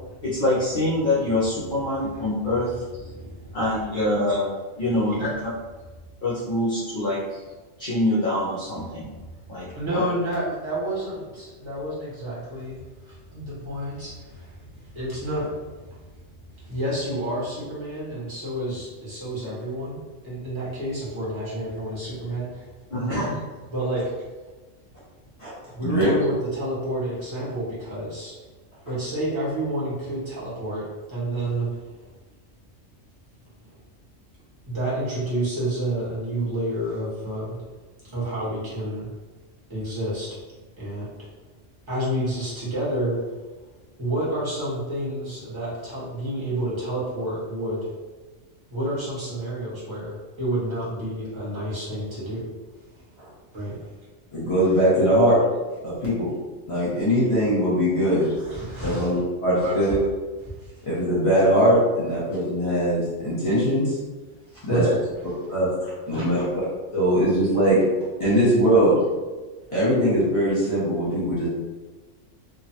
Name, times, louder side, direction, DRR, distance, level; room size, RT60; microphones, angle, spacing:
voice 1, 0.2-2.7 3.5-4.5 4.8-5.3 6.2-7.4 7.8-9.1 9.5-10.0 22.9-23.2, left 1 dB, 50° left, -7 dB, 0.7 m, -25 dB
voice 2, 2.9-3.6 3.9-4.4 5.2-5.3 9.7-16.1 16.5-20.0 20.2-22.7 23.1-24.1 25.7-28.3 28.8-32.1 34.7-37.6 38.0-39.1 39.7-40.4 40.8-41.1 41.9-43.2 44.0-47.9 48.7-52.5 53.5-53.8 58.3-59.2 59.6-60.0 60.4-60.9 64.7-64.9 66.1-66.4, right 1 dB, 25° right, -8 dB, 1.2 m, -29 dB
voice 3, 54.3-55.4 55.8-56.3 56.7-58.3 58.8-59.9 60.8-64.0 64.6-64.8 65.5-65.7 66.1-66.6 66.9-67.8 68.2-68.9 69.7-71.5, equal, 25° left, -10 dB, 1.4 m, -21 dB
3.0 x 2.4 x 2.8 m, 1.3 s
omnidirectional pair, 1.4 m